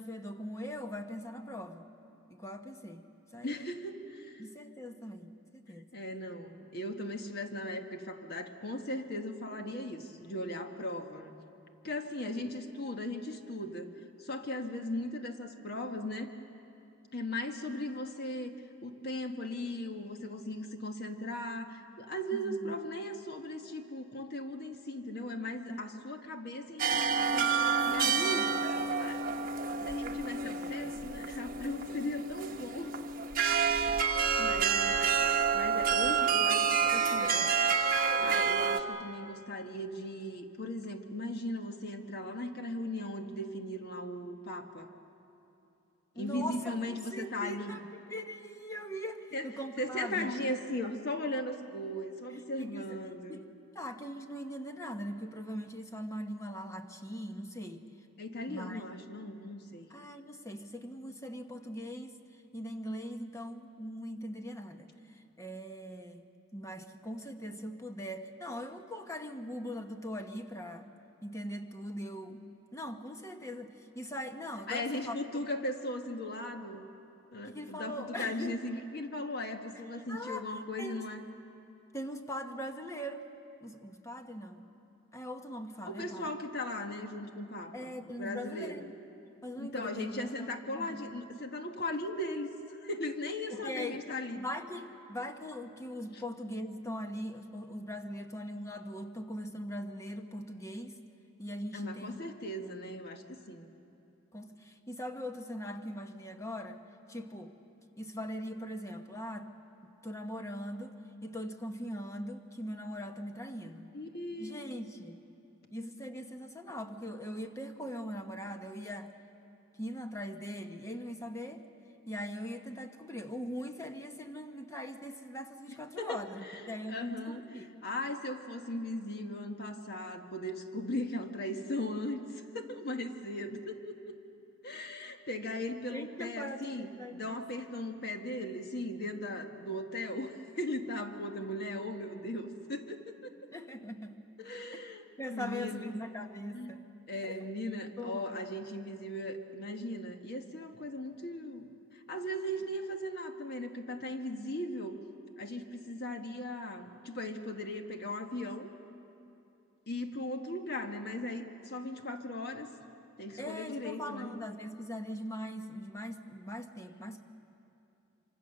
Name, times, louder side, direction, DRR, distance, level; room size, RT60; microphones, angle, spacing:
voice 1, 0.0-1.9 2.3-3.1 3.3-3.6 4.4-5.9 22.3-22.8 25.7-25.8 28.0-28.4 33.7-33.8 34.6-34.9 46.2-50.3 52.6-53.0 53.3-53.4 53.7-57.9 58.5-58.8 59.9-62.2 62.5-66.3 66.5-70.9 71.2-72.4 72.7-75.2 77.4-78.6 80.1-81.0 81.9-83.3 83.6-84.6 85.1-86.3 87.7-88.9 89.4-90.5 90.7-91.1 93.5-94.0 94.4-100.9 101.4-102.2 102.6-102.8 104.3-106.8 107.1-107.5 108.0-109.5 109.8-113.9 114.4-115.2 115.7-119.1 119.8-121.6 122.1-127.7 135.9-137.4 143.5-144.2 144.7-144.8 145.2-146.8 147.2-147.4 148.0-148.3 163.4-167.2, equal, 15° left, 5 dB, 1.1 m, -41 dB
voice 2, 3.4-4.5 5.9-11.3 11.8-16.3 17.1-18.5 18.8-28.6 29.0-29.3 29.8-33.0 33.7-34.0 34.4-35.1 35.5-37.5 38.2-44.9 46.1-47.8 49.3-49.5 49.8-53.4 58.2-59.9 74.7-76.8 77.3-81.2 85.8-88.9 89.6-94.4 96.1-96.2 101.7-103.7 113.9-114.6 125.7-127.4 127.8-134.2 134.6-143.2 144.4-145.9 146.5-146.7 147.1-155.0 155.4-158.7 159.9-162.7 163.2-164.3, left 1 dB, 55° left, 5 dB, 1.4 m, -38 dB
sound 1, 26.8-38.8, right 6 dB, 50° right, 1.1 m, -29 dB
26.0 x 25.0 x 6.6 m, 2.8 s
head